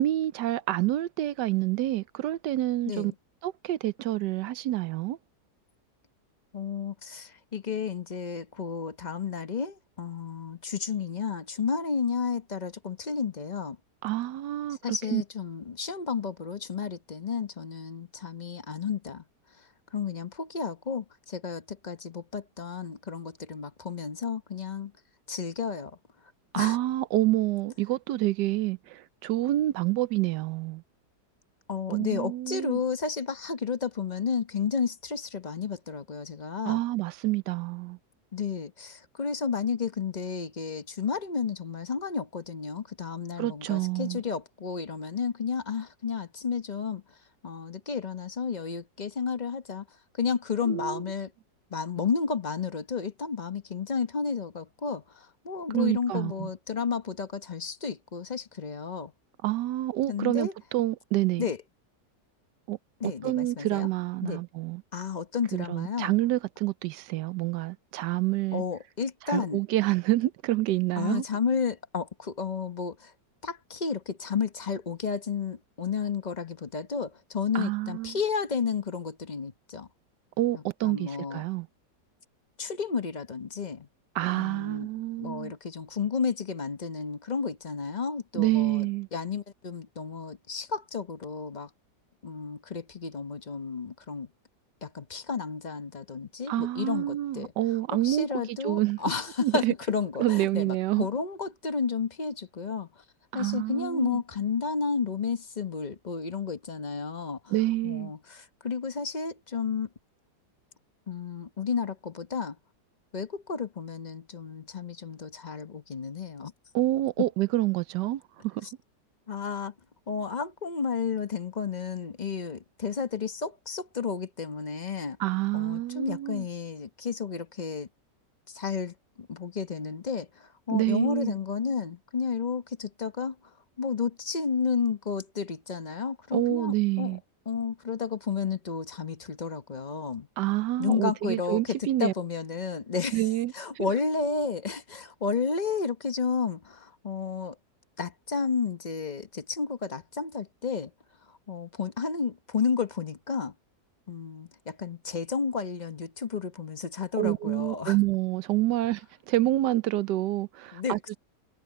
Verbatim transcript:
잠이 잘 안 올 때가 있는데 그럴 때는 좀 네. 어떻게 대처를 하시나요? 어 이게 인제 고 다음 날이 어 주중이냐 주말이냐에 따라 쪼끔 틀린데요. 아 그렇겠 사실 좀 쉬운 방법으로 주말일 때는 저는 '잠이 안 온다.' 그럼 그냥 포기하고 제가 여태까지 못 봤던 그런 것들을 막 보면서 그냥 즐겨요. 아 어머 이것도 되게 좋은 방법이네요. 어 네. 오. 억지로 사실 막 이러다 보면은 굉장히 스트레스를 많이 받더라고요 제가. 아 맞습니다. 네. 그래서 만약에 근데 이게 주말이면은 정말 상관이 없거든요. 그다음 날 뭔가 그렇죠. 스케줄이 없고 이러면은 그냥 '아 그냥 아침에 좀 어 늦게 일어나서 여유 있게 생활을 하자.' 그냥 그런 음. 마음을 맘 먹는 것만으로도 일단 마음이 굉장히 편해져 갖고 뭐 뭐 이런 거 그러니까요. 뭐 드라마 보다가 잘 수도 있고 사실 그래요. 아 어 그러면 근데 보통 네네. 네. 어 네네. 어떤 말씀하세요. 네. 드라마나 뭐 아 어떤 그런 드라마요? 장르 같은 것도 있으세요? 뭔가 잠을 어 잘 일단 오게 하는 그런 게 아 있나요? 잠을 어 그 어 뭐 딱히 이렇게 잠을 잘 오게 하진 오는 거라기보다도 저는 일단 아. 피해야 되는 그런 것들은 있죠. 어 어떤 약간 게 뭐 있을까요? 추리물이라든지 아. 음 뭐 이렇게 좀 궁금해지게 만드는 그런 거 있잖아요. 또 뭐 네. 아니면 좀 너무 시각적으로 막 음 그래픽이 너무 좀 그런 약간 피가 낭자한다든지 뭐 이런 아. 것들. 어 악몽 꾸기 좋은 혹시라도 네 그런 거. 그런 네 막 내용이네요. 고런 것들은 좀 피해 주고요. 사실 그냥 아. 뭐 간단한 로맨스물 뭐 이런 거 있잖아요. 네. 어 그리고 사실 좀 음 우리나라 거보다 외국 거를 보면은 좀 잠이 좀 더 잘 오기는 해요. 어 어 왜 그런 거죠? 아 어 한국말로 된 거는 이 대사들이 쏙쏙 들어오기 때문에 어 좀 약간 아. 이 계속 이렇게 잘 보게 되는데 어 영어로 네. 된 거는 그냥 이렇게 듣다가 뭐 놓치는 것들 있잖아요. 그럼 어 그냥 어 네. 어 그러다가 보면은 또 잠이 들더라고요. 아 눈 어 감고 되게 좋은 이렇게 듣다 팁이네요. 보면은 네 네. 원래 원래 이렇게 좀 어 낮잠 인제 제 친구가 낮잠 잘 때 어 본 하는 보는 걸 보니까 음 약간 재정 관련 유튜브를 보면서 어 자더라고요. 어머 정말 제목만 들어도 네. 아주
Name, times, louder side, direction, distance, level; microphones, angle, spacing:
voice 1, 0.0-3.1 3.4-5.2 14.0-14.8 15.1-15.2 26.5-30.8 31.9-32.8 36.7-38.0 43.4-44.2 50.6-51.0 55.7-56.5 59.4-61.4 62.7-62.8 63.0-64.8 65.5-68.6 69.3-71.2 77.5-78.2 80.4-81.7 84.1-85.5 88.3-89.1 96.5-99.0 99.4-99.7 100.2-101.1 103.3-104.2 107.5-108.1 116.7-118.7 125.2-126.5 130.7-131.3 136.3-137.2 140.4-142.1 143.1-143.9 157.2-159.0 159.3-161.2, right 16 dB, 80° right, 1.2 m, -28 dB
voice 2, 6.5-13.8 14.7-19.2 19.9-24.9 25.3-26.0 26.5-26.8 31.7-36.8 38.3-47.2 47.4-49.9 50.2-51.3 51.7-59.1 60.1-60.5 61.4-61.6 63.0-63.9 64.2-64.4 64.9-66.1 68.5-69.6 71.0-73.1 73.4-79.9 80.5-81.4 82.6-83.9 84.3-84.9 85.2-91.7 92.2-94.3 94.8-97.5 98.0-103.0 103.3-107.5 107.8-109.9 111.1-112.6 113.1-116.5 119.3-119.7 120.1-125.2 125.5-127.9 128.5-133.4 133.8-137.2 137.5-140.3 140.8-143.3 143.5-147.6 148.0-150.9 151.5-153.5 154.1-158.0 160.7-161.2, left 5 dB, 30° left, 1.0 m, -32 dB
omnidirectional pair, 1.9 m